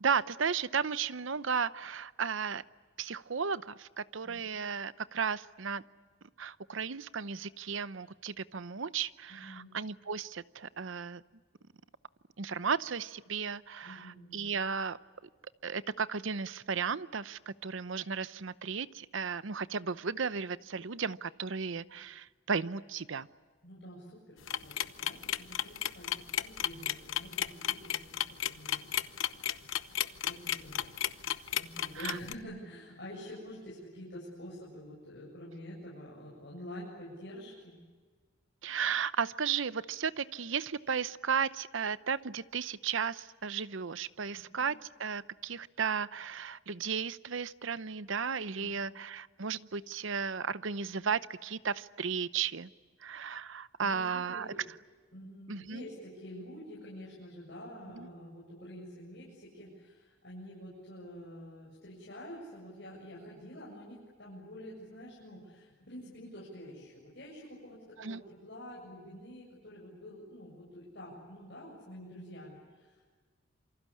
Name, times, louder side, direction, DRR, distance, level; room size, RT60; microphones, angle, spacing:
voice 1, 0.0-2.6 3.0-5.8 6.4-11.2 12.4-15.0 15.6-23.3 32.0-32.2 38.6-52.7 53.0-54.5 55.5-55.9 58.0-58.1 68.0-68.2, right 6 dB, 75° right, 15 dB, 0.8 m, -34 dB
voice 2, 4.2-4.5 9.3-9.7 13.8-14.4 23.6-28.9 29.4-29.5 30.2-30.8 31.4-37.7 44.5-44.7 48.6-48.9 53.8-54.6 55.1-73.0, equal, 55° left, -5 dB, 7.5 m, -48 dB
sound 1, 24.5-32.3, left 11 dB, 80° left, 1.0 m, -32 dB
27.5 x 25.0 x 8.5 m, 1.5 s
head